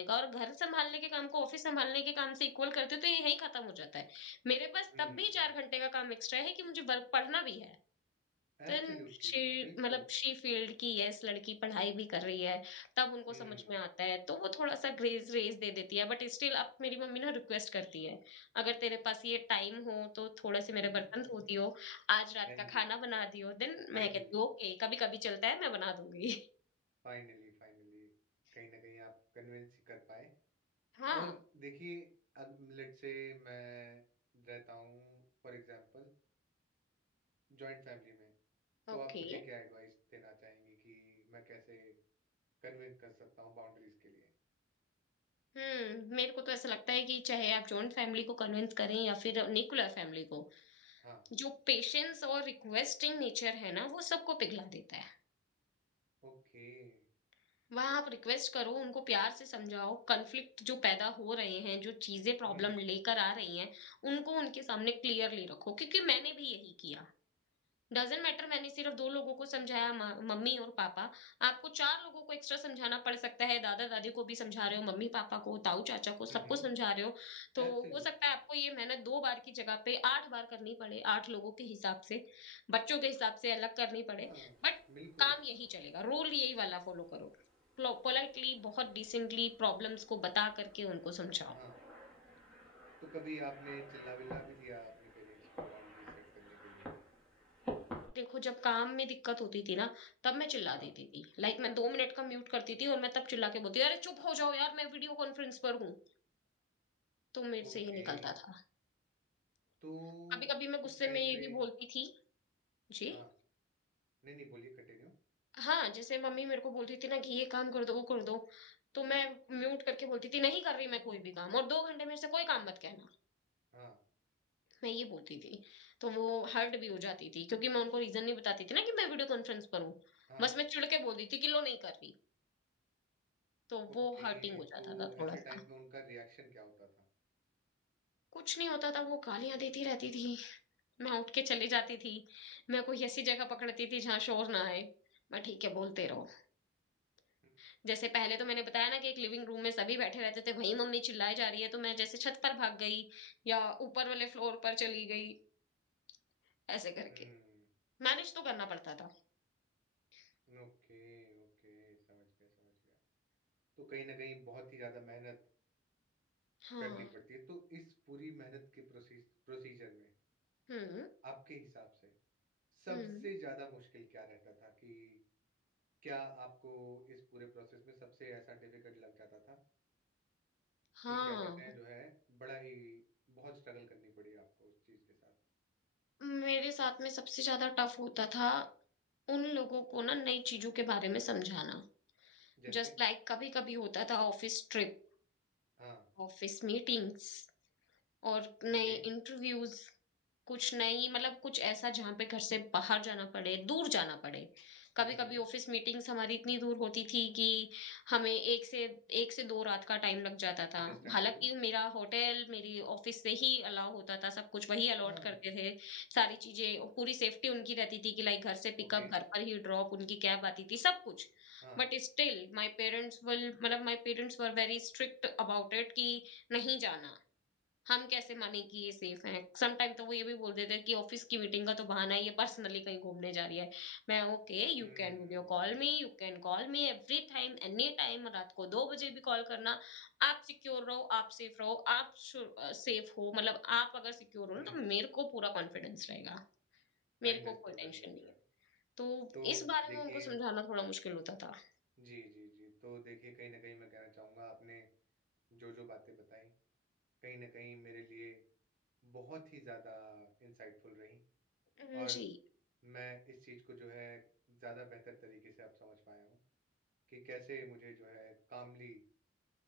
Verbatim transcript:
और घर संभालने के काम को ऑफिस संभालने के काम से इक्वल करते हो तो ये यहीं खत्म हो जाता है। मेरे पास तब भी हुँ, चार घंटे का काम एक्स्ट्रा है कि मुझे वर्क पढ़ना भी है। देन एब्सोल्युटली, शी मतलब बिल्कुल। शी फील्ड की यस लड़की पढ़ाई भी कर रही है, तब उनको समझ में हुँ, आता है, तो वो थोड़ा-सा ग्रेस रेज़ दे देती है। बट स्टिल अब मेरी मम्मी ना रिक्वेस्ट करती है, "अगर तेरे पास ये टाइम हो तो थोड़े से मेरे बर्तन धो दियो, आज रात का खाना फाइनली, बना दियो।" देन मैं कहती हूँ, फाइनली, "ओके, कभी-कभी चलता है, मैं बना दूँगी।" फाइनली, फाइनली कहीं न कहीं आप कन्विंस कर पाए। हाँ, और देखिए, अब लेट्स से मैं रहता हूँ फॉर एग्ज़ाम्पल जॉइंट फैमिली में, तो आप ओके। मुझे क्या एडवाइस देना चाहेंगी कि मैं कैसे कन्विंस कर सकता हूँ बाउंड्रीज़ के लिए? हुँ, मेरे को तो ऐसा लगता है कि चाहे आप जॉइंट फैमिली को कन्विंस करें या फिर न्यूक्लियर फैमिली को, हाँ, जो पेशेंस और रिक्वेस्टिंग नेचर है ना, वो सबको पिघला देता है। ओके। वहाँ आप रिक्वेस्ट करो, उनको प्यार से समझाओ, कॉन्फ्लिक्ट जो पैदा हो रहे हैं, जो चीज़ें प्रॉब्लम हुँ, लेकर आ रही हैं, उनको उनके सामने क्लियरली रखो क्योंकि मैंने भी यही किया। डज़न्ट मैटर मैंने सिर्फ दो लोगों को समझाया म मम्मी और पापा, आपको चार लोगों को एक्स्ट्रा समझाना पड़ सकता है, दादा-दादी को भी समझा रहे हो, मम्मी-पापा को, ताऊ-चाचा को, हुँ, सबको हुँ, समझा रहे हो, तो हो सकता है एब्सोल्युटली। आपको ये मेहनत दो बार की जगह पे आठ बार करनी पड़े, आठ लोगों के हिसाब से, बच्चों के हिसाब से अलग करनी पड़े, हाँ, बट बिल्कुल। काम यही चलेगा, रूल यही वाला फॉलो करो। प्लो पोलाइटली बहुत डिसेंटली प्रॉब्लम्स को बता करके उनको समझाओ। हाँ, तो कभी आपने चिल्ला-विल्ला भी दिया अपने पेरेंट्स को बाउंड्री सेट करने के लिए? देखो जब काम में दिक्कत होती थी ना, तब मैं चिल्ला हाँ, देती थी। लाइक मैं दो मिनट का म्यूट करती थी और मैं तब चिल्ला के बोलती थी, "अरे चुप हो जाओ यार, मैं वीडियो कॉन्फ्रेंस पर हूँ।" तो मेरे से ये ओके। निकलता था। तो कभी-कभी मैं उस गुस्से में टाइम ये पे भी बोलती थी जी? हाँ, नहीं, नहीं, बोलिए कंटिन्यू। हाँ, जैसे मम्मी मेरे को बोलती थी ना कि ये काम कर दो, वो कर दो, तो मैं म्यूट करके बोलती थी, "नहीं कर रही मैं कोई भी काम और दो घंटे मेरे से कोई काम मत कहना।" हाँ, मैं ये बोलती थी। तो वो हर्ट भी हो जाती थी क्योंकि मैं उनको रीज़न नहीं बताती थी ना कि मैं वीडियो कॉन्फ्रेंस पर हूँ। बस हाँ, मैं चिढ़ के बोल दी थी कि लो नहीं कर रही। तो वो हर्टिंग ओके। हो तो जाता था ऐसे टाइम थोड़ा-सा। पे उनका रिएक्शन क्या होता था? कुछ नहीं होता था, वो गालियाँ देती रहती थी। मैं उठ के चली जाती थी। मैं कोई ऐसी जगह पकड़ती थी जहाँ शोर ना आए। मैं ठीक है बोलते रहो। हुँ, जैसे पहले तो मैंने बताया ना कि एक लिविंग रूम में सभी बैठे रहते थे, वहीं मम्मी चिल्लाए जा रही है तो मैं जैसे छत पर भाग गई या ऊपर वाले फ्लोर पर चली गई, ऐसे करके। हुँ, मैनेज तो करना पड़ता था। ओके, ओके, समझ गया, समझ गया। तो कहीं न कहीं बहुत ही ज़्यादा मेहनत करनी हाँ। पड़ती है। तो इस पूरी मेहनत के प्रोसीस प्रोसीजर में हुँ, आपके हिसाब से हुँ। सबसे ज़्यादा मुश्किल क्या रहता था कि क्या आपको इस पूरे प्रोसेस में सबसे ऐसा डिफ़िकल्ट लग जाता था कि क्या कहते हाँ। हैं जो है बड़ा ही बहुत स्ट्रगल करनी पड़ी आपको उस चीज़ के साथ? मेरे साथ में सबसे ज़्यादा टफ होता था उन लोगों को ना नई चीज़ों के बारे में समझाना। जैसे? जस्ट लाइक कभी-कभी होता था ऑफिस ट्रिप, हाँ, ऑफिस मीटिंग्स और नए ओके। इंटरव्यूज़, कुछ नई मतलब कुछ ऐसा जहाँ पे घर से बाहर जाना पड़े, दूर जाना पड़े। हुँ, कभी-कभी हुँ। ऑफिस मीटिंग्स हमारी इतनी दूर होती थी कि हमें एक से एक से दो रात का टाइम लग जाता था। अंडरस्टैंडेबल। हालाँकि मेरा होटल मेरी ऑफिस से ही अलाउ होता था, सब कुछ वही अलॉट हाँ, करते थे। सारी चीज़ें पूरी सेफ्टी उनकी रहती थी कि लाइक घर से पिकअप, ओके। घर पर ही ड्रॉप, उनकी कैब आती थी, सब कुछ। हाँ, but still my parents will मतलब my parents were very strict about it कि नहीं जाना। हम कैसे माने कि ये सेफ है? सम टाइम तो वो ये भी बोल देते हैं कि ऑफिस की मीटिंग का तो बहाना है, ये पर्सनली कहीं घूमने जा रही है। मैं okay, you can video call me, you can call me every time, any time, रात को दो बजे भी कॉल करना। आप सिक्योर रहो, आप सेफ रहो, आप सु अ, सेफ हो मतलब आप अगर सिक्योर हो ना तो हुँ, मेरे को पूरा कॉन्फिडेंस रहेगा। मेरे को कोई अंडरस्टूड, टेंशन नहीं है। अंडरस्टूड। तो तो इस बारे में उनको देखिए समझाना थोड़ा मुश्किल होता था। जी, जी, जी। तो देखिए कहीं न कहीं मैं कहना चाहूँगा आपने जो-जो बातें बताई, कहीं न कहीं मेरे लिए बहुत ही ज़्यादा इंसाइटफुल रहीं उम, और जी। मैं इस चीज़ को जो है ज़्यादा बेहतर तरीके से अब समझ पाया हूँ कि कैसे मुझे जो है कामली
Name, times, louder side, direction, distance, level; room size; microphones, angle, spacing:
voice 1, 0.0-7.8 8.7-26.5 31.0-31.3 38.9-39.4 45.6-50.4 50.8-51.0 51.3-55.2 57.7-67.1 67.9-84.8 85.2-87.3 87.8-91.5 98.1-106.0 107.3-108.6 110.3-112.1 112.9-113.2 115.6-123.1 124.8-129.9 130.4-132.1 133.7-135.4 138.3-140.6 141.0-144.9 145.3-146.4 147.6-155.3 156.7-157.1 158.0-159.1 160.1-160.2 166.6-167.0 170.7-171.1 172.9-173.2 181.0-181.6 186.2-188.7 189.3-191.8 192.7-195.0 196.2-197.4 198.2-199.9 200.5-227.2 227.9-246.4 247.2-248.3 249.0-251.6 261.8-262.4, left 6 dB, 70° left, 0.4 m, -37 dB
voice 2, 4.9-5.4 8.6-10.1 13.3-13.8 20.8-20.9 21.4-21.5 22.5-22.8 23.9-24.4 27.0-28.1 28.5-30.3 31.1-32.1 32.3-34.0 34.3-36.1 37.5-38.3 38.9-41.9 42.6-44.3 51.0-51.2 56.2-57.0 62.5-62.6 76.3-76.6 77.6-78.3 84.2-84.5 84.9-85.3 91.5-91.8 93.0-96.9 100.7-100.9 107.6-108.4 109.8-110.5 110.8-111.6 113.1-113.3 114.2-115.1 123.7-124.0 130.3-130.5 133.9-136.9 157.1-157.7 160.5-163.0 163.8-165.4 166.8-170.1 171.2-172.1 172.7-175.2 176.0-179.6 181.1-183.0 183.3-185.3 192.6-192.9 195.8-196.0 198.9-199.0 205.0-205.4 210.8-211.4 215.0-215.4 218.8-219.1 221.6-221.9 234.8-235.6 244.5-244.8 247.2-248.3 249.3-250.3 252.0-254.9 255.5-256.5 257.2-258.4 259.0-261.2 261.9-262.2 262.8-264.2 264.5-266.4 267.1-269.0, right 2 dB, 45° right, 0.8 m, -51 dB
sound 1, 84.2-98.1, equal, 5° left, 0.9 m, -53 dB
3.6 x 2.2 x 2.4 m
head